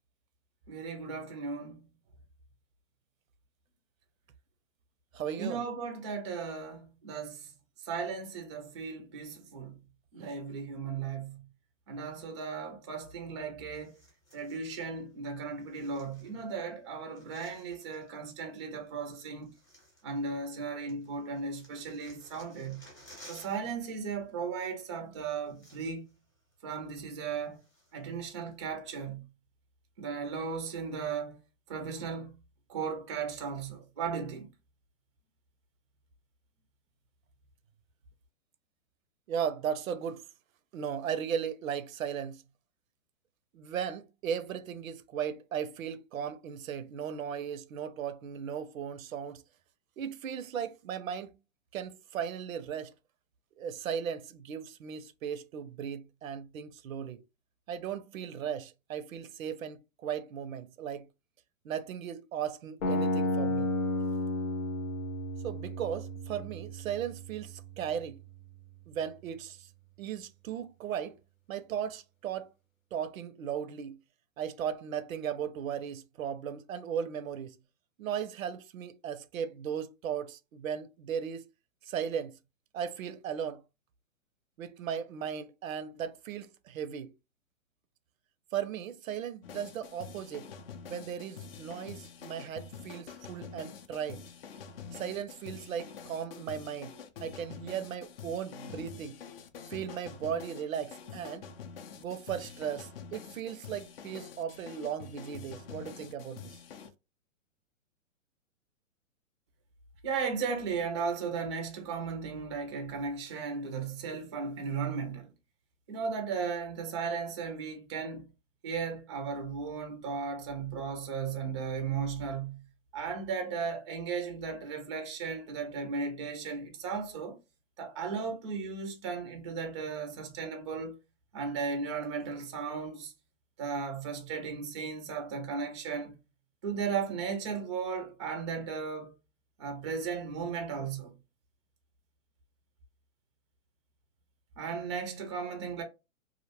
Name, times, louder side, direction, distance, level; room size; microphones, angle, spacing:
voice 1, 0.7-1.8 5.4-7.5 7.8-9.8 10.1-11.4 11.9-14.0 14.3-19.5 20.0-22.8 23.3-26.1 26.6-27.6 27.9-29.3 30.0-31.4 31.7-32.4 32.7-34.5 110.0-115.3 115.9-118.3 118.6-122.6 122.9-127.4 127.8-131.0 131.3-133.1 133.6-136.2 136.6-139.1 139.6-141.2 144.6-145.8, right 5 dB, 25° right, 0.3 m, -36 dB
voice 2, 5.1-5.6 39.3-40.2 40.7-42.4 43.5-49.4 50.0-51.3 51.7-52.9 53.6-57.2 57.7-61.1 61.6-63.7 65.4-68.2 68.9-69.7 70.0-71.2 71.5-72.5 72.9-74.0 74.4-77.6 78.0-81.4 81.9-82.4 82.7-83.6 84.6-87.1 88.5-90.5 90.9-94.2 94.9-96.9 97.2-99.2 99.7-101.5 102.0-106.6, right 8 dB, 85° right, 0.5 m, -37 dB
sound 1, 13.7-14.8 15.6-16.7 16.9-18.2 19.0-19.1 19.4-20.6 20.9-23.9 24.1-24.4 25.1-25.2 25.4-26.2 26.5-26.6 27.1-28.1 28.6-28.7, equal, 10° left, 0.7 m, -57 dB
sound 2, 62.8-68.8, left 1 dB, 90° left, 0.9 m, -33 dB
sound 3, 89.4-106.9, left 6 dB, 50° left, 0.4 m, -46 dB
2.5 x 2.1 x 2.8 m
hypercardioid pair, 140°, 40 cm